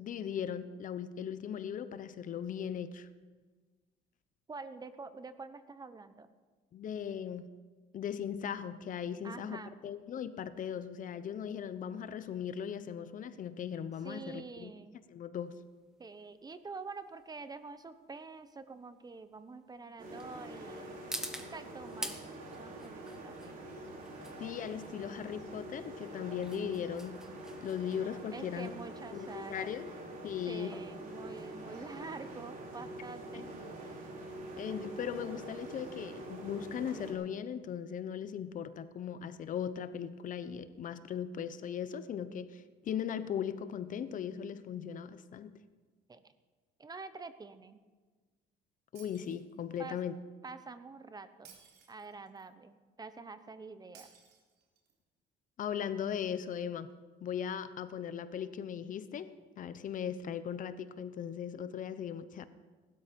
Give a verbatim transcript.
Dividieron la ul- el último libro para hacerlo bien hecho. ¿Cuál, de, cu- de cuál me estás hablando? De, de Sin Sajo, que hay Sin Sajo parte Ajá. uno y parte dos. O sea, ellos no dijeron vamos a resumirlo y hacemos una, sino que dijeron vamos a hacerlo bien y Sí. hacemos dos. Sí, y estuvo bueno porque dejó en suspenso, como que vamos a esperar a Dory. Exacto, Mike. Eso me gusta. Sí, al estilo Harry Potter, que también dividieron los libros porque Es que eran mucha saga. necesarios. Y, Sí, muy, muy largo, bastante. eh, pero me gusta el hecho de que buscan hacerlo bien, entonces no les importa como hacer otra película y eh, más presupuesto y eso, sino que tienen al público contento y eso les funciona bastante. Sí. Y nos entretienen. Uy, sí, Pas- completamente. Pasamos ratos agradables gracias a esas ideas. Hablando de eso, Emma, voy a, a poner la peli que me dijiste, a ver si me distraigo un ratico, entonces otro día seguimos charlando.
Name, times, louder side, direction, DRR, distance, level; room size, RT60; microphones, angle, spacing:
voice 1, 0.0-3.1 6.7-7.5 7.9-14.7 15.1-15.6 24.4-27.2 27.6-28.7 29.1-29.9 30.2-30.8 33.3-33.4 34.6-45.6 48.9-50.2 55.6-56.9 57.2-59.3 59.6-62.5, left 8 dB, 50° left, 13 dB, 0.9 m, -38 dB
voice 2, 4.5-6.3 9.2-9.8 14.0-15.0 16.0-21.0 21.4-22.2 22.6-23.6 28.3-29.7 30.5-33.5 46.1-46.2 46.8-47.8 49.8-50.0 50.4-51.6 51.9-54.1, right 4 dB, 25° right, 11 dB, 1.0 m, -47 dB
sound 1, 15.5-32.1, equal, 5° right, 1.5 m, -49 dB
sound 2, 20.0-37.1, right 1 dB, 55° right, 4.1 m, -46 dB
Shatter, 49.0-49.9 51.5-52.5 54.0-54.9, right 7 dB, 75° right, 3.6 m, -58 dB
18.5 x 12.5 x 5.3 m, 1.4 s
cardioid pair, 110°, 17 cm